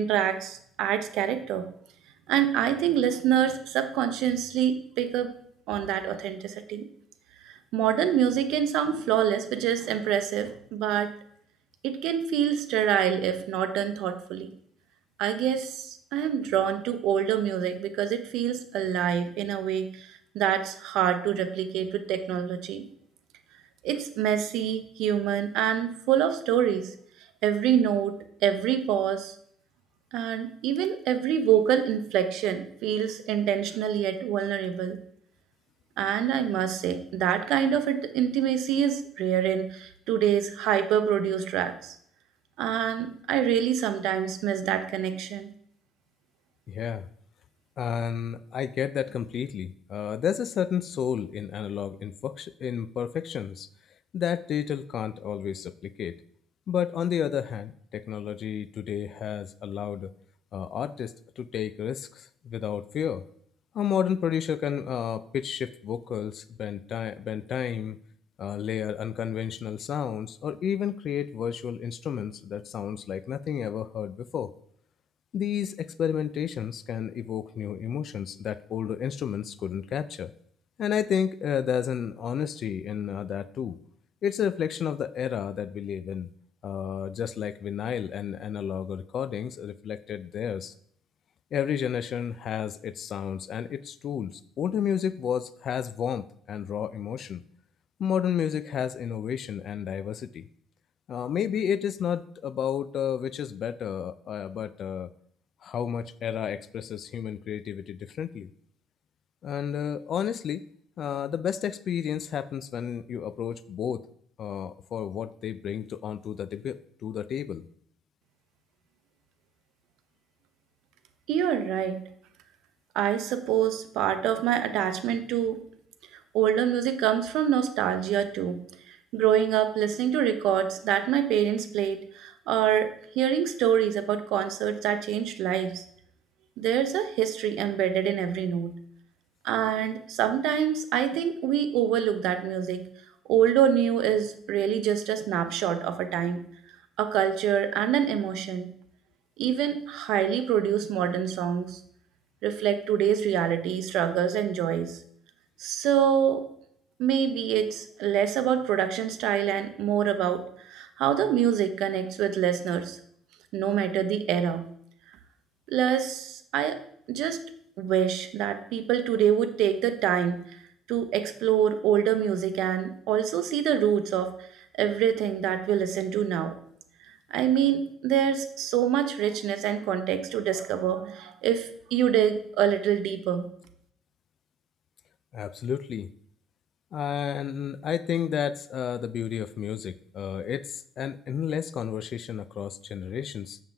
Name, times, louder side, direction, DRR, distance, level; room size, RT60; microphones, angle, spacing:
voice 1, 0.0-1.6 2.3-5.3 5.7-6.9 7.4-11.1 11.8-14.5 15.2-22.8 23.8-26.9 27.4-29.3 30.1-35.0 36.0-42.0 42.6-45.5 121.3-122.0 122.9-125.6 126.3-135.8 136.6-138.8 139.4-142.9 143.3-146.4 147.0-148.7 149.4-151.8 152.4-155.0 155.6-156.5 157.0-163.0 163.5-164.7 165.7-166.8 167.1-167.4 167.8-170.4 170.9-176.6 177.3-183.5, right 9 dB, 80° right, 10 dB, 0.8 m, -26 dB
voice 2, 46.7-47.1 47.8-53.7 54.1-56.2 56.7-60.1 60.5-63.2 63.7-68.0 68.4-74.5 75.3-80.3 80.8-83.8 84.2-86.3 86.6-90.7 91.5-97.4 98.0-100.5 101.1-105.1 105.6-108.5 109.4-110.7 111.0-114.0 114.4-117.6 185.3-186.1 186.9-193.6, left 8 dB, 50° left, 16 dB, 0.3 m, -31 dB
7.4 x 7.2 x 3.5 m, 0.65 s
cardioid pair, 135°, 0 cm